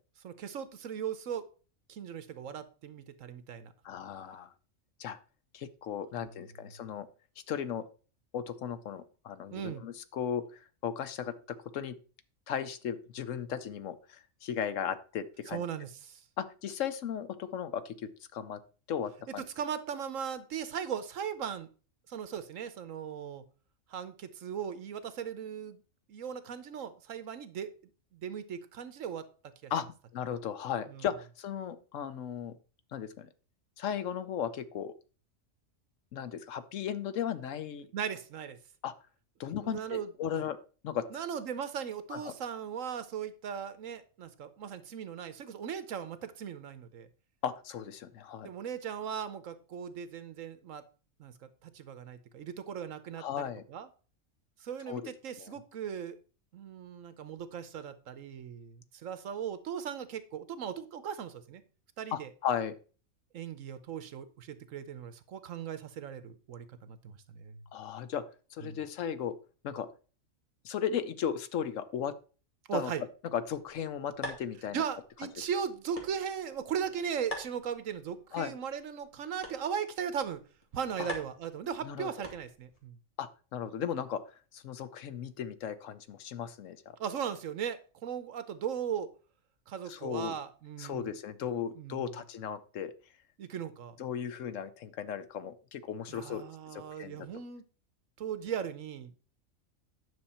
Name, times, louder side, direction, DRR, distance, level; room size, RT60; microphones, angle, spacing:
voice 1, 0.2-1.4 1.9-3.7 9.5-9.8 15.5-16.2 19.4-21.7 22.1-23.4 23.9-25.8 26.1-27.7 28.1-29.2 29.6-29.7 30.9-31.0 37.9-38.6 39.6-40.5 41.1-47.1 48.4-50.8 51.2-51.3 51.6-53.9 54.6-56.2 56.5-61.6 62.0-62.3 63.3-67.6 68.6-68.8 72.7-73.0 74.7-80.4 80.7-83.0 87.0-89.1 89.7-91.1 91.7-92.0 93.4-94.0 96.1-97.6 98.2-99.1, right 8 dB, 75° right, 12 dB, 1.2 m, -38 dB
voice 2, 3.8-4.5 5.0-5.2 5.5-7.1 7.5-7.8 8.3-12.0 12.5-15.6 16.4-18.0 18.3-18.6 18.9-19.4 29.7-29.9 30.1-32.6 32.9-33.3 33.8-34.9 36.1-37.9 38.8-38.9 39.4-40.6 40.8-41.0 42.1-42.3 47.4-48.5 53.2-53.6 54.9-55.0 55.4-55.6 62.1-62.7 67.7-68.2 68.5-69.4 69.6-69.9 70.6-72.1 72.7-72.9 73.3-74.8 78.3-78.6 81.0-81.1 81.8-82.1 83.2-84.2 84.5-87.0 89.9-90.3 90.8-92.9 94.0-96.4 96.7-97.3, left 8 dB, 70° left, 13 dB, 1.1 m, -36 dB
sound 1, 73.5-82.8, equal, 25° left, 2.2 m, -47 dB
9.6 x 6.2 x 4.2 m, 0.37 s
omnidirectional pair, 1.4 m